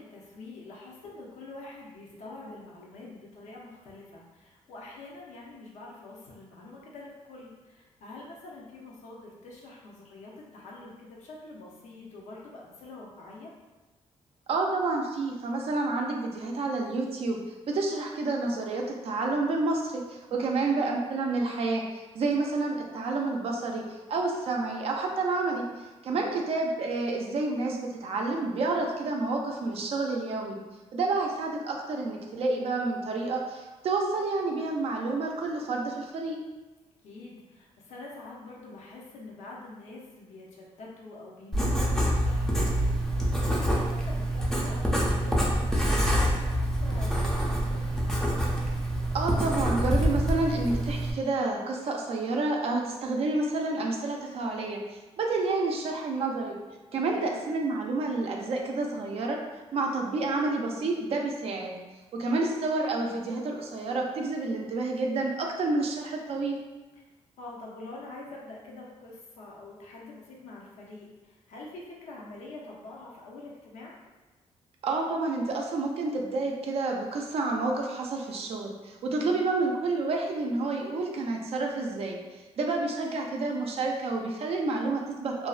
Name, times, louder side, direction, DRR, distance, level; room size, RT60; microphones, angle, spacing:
voice 1, 0.0-13.5 20.3-20.7 26.1-26.5 37.0-48.4 56.9-57.3 62.3-62.4 67.4-74.0 79.1-79.5, left 2 dB, 90° left, -3 dB, 0.6 m, -46 dB
voice 2, 14.5-17.4 17.7-23.8 24.1-25.6 26.0-30.6 30.9-36.4 49.1-56.6 56.9-59.4 59.7-61.8 62.1-66.6 74.8-82.2 82.6-85.5, right 3 dB, 60° right, 0 dB, 0.4 m, -29 dB
Writing, 41.5-51.1, right 1 dB, 5° left, 0.4 m, -26 dB
2.5 x 2.0 x 2.3 m, 1.2 s
cardioid pair, 125°, 11 cm